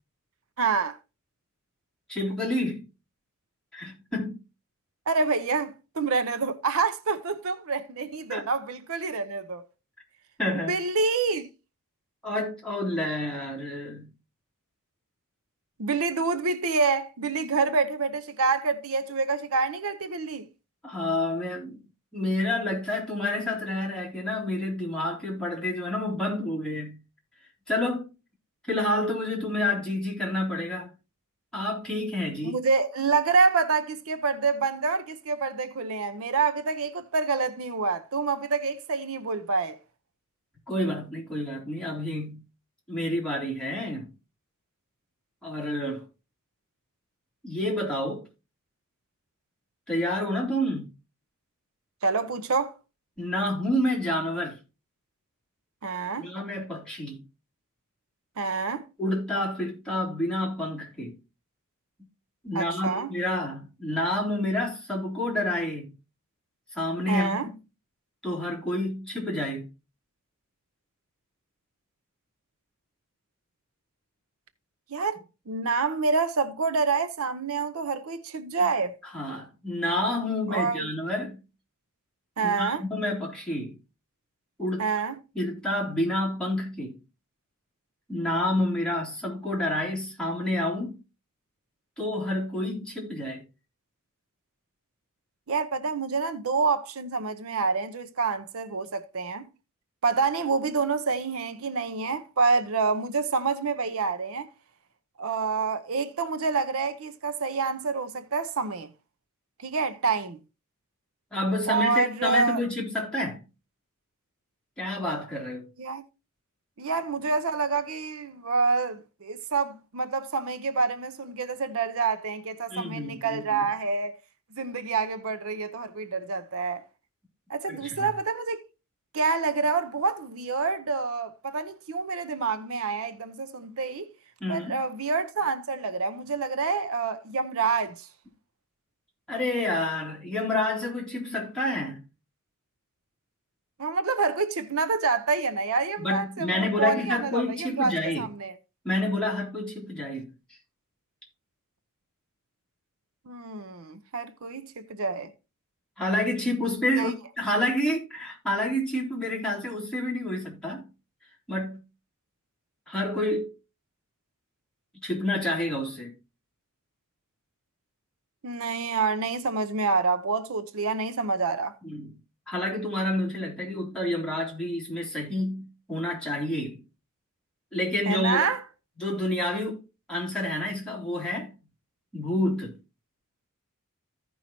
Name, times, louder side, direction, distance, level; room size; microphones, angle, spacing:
voice 1, 0.6-1.0 5.1-9.6 10.7-11.5 15.8-20.5 32.4-39.8 52.0-52.7 55.8-56.3 58.4-58.9 62.5-63.1 67.1-67.5 74.9-75.2 75.5-78.9 80.5-80.9 82.4-82.8 84.8-85.2 95.5-99.5 100.0-104.5 105.2-108.9 109.6-110.4 111.7-112.6 115.8-116.0 116.8-124.2 124.6-126.8 127.5-128.6 129.1-134.1 134.5-138.1 143.8-148.5 153.3-155.3 156.9-157.1 168.4-171.7 178.1-178.6, right 4 dB, 75° right, 0.7 m, -27 dB
voice 2, 2.1-2.8 3.7-4.4 8.3-8.5 10.4-10.7 12.2-14.1 20.8-21.8 22.1-27.0 27.7-28.1 28.7-30.9 31.5-32.6 40.7-42.4 42.9-44.1 45.4-46.0 47.4-48.2 49.9-50.9 53.2-54.6 56.2-57.2 59.0-61.1 62.4-65.9 66.7-67.4 68.2-69.7 79.1-81.4 82.4-83.8 84.6-84.9 85.3-86.9 88.1-91.0 92.0-93.4 111.3-113.4 114.8-115.6 122.7-123.6 127.7-128.0 134.4-134.8 139.3-142.0 146.0-148.3 148.8-150.6 156.0-160.9 161.5-161.8 162.9-163.5 165.0-166.1 171.8-172.2 172.5-176.8 177.7-178.5 179.0-179.8 180.1-181.5 182.1-182.7, left 1 dB, 5° left, 3.4 m, -29 dB
15.5 x 5.5 x 3.0 m
head